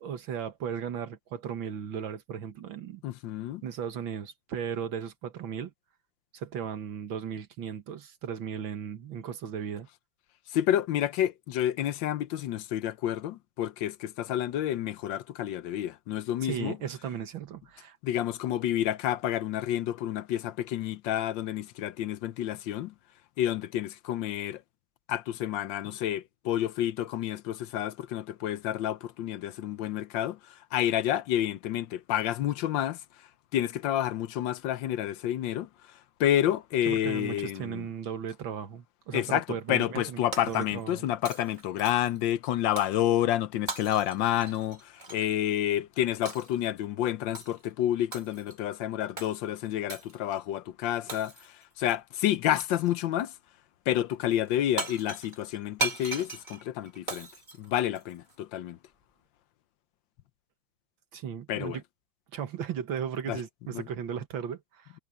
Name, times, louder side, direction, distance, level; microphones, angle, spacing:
voice 1, 0.0-3.0 3.6-5.7 6.3-9.9 16.4-18.0 36.9-41.1 61.1-61.8 62.3-65.0, right 8 dB, 75° right, 2.2 m, -36 dB
voice 2, 3.0-3.6 10.5-16.8 18.0-22.9 23.4-24.6 25.1-37.9 39.1-53.4 53.9-57.3 57.6-58.8 61.5-61.8 63.3-63.4 63.7-63.9, left 12 dB, 75° left, 1.5 m, -29 dB
Shatter, 40.3-41.0 41.3-42.2 42.8-43.0 43.7-45.3 46.3-46.6 47.3-47.7 48.1-48.6 49.2-49.3 49.9-50.2 51.1-51.6 52.6-52.9 54.5-54.6 54.8-58.4, right 3 dB, 25° right, 1.7 m, -38 dB
omnidirectional pair, 2.1 m